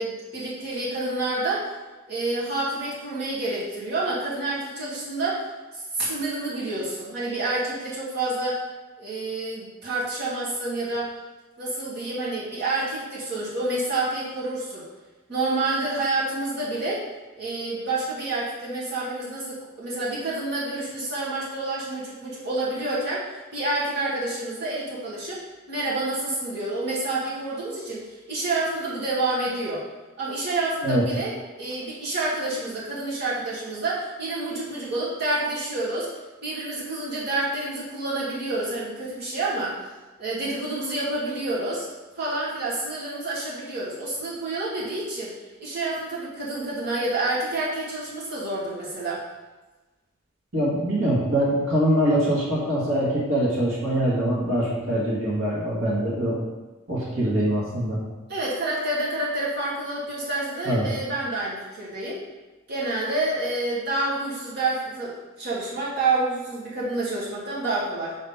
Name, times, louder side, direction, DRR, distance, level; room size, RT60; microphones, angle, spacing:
voice 1, 0.0-1.7 2.1-5.4 5.7-8.6 9.0-11.1 11.6-14.9 15.3-17.1 17.4-25.4 25.7-29.8 30.2-36.1 36.4-39.8 40.2-41.9 42.2-45.3 45.6-49.2 58.3-62.2 62.7-68.2, right 2 dB, 50° right, -8 dB, 1.9 m, -28 dB
voice 2, 50.5-56.4 56.9-58.0 60.7-60.8, right 1 dB, 80° right, -6 dB, 1.7 m, -23 dB
6.3 x 3.5 x 5.5 m, 1.2 s
head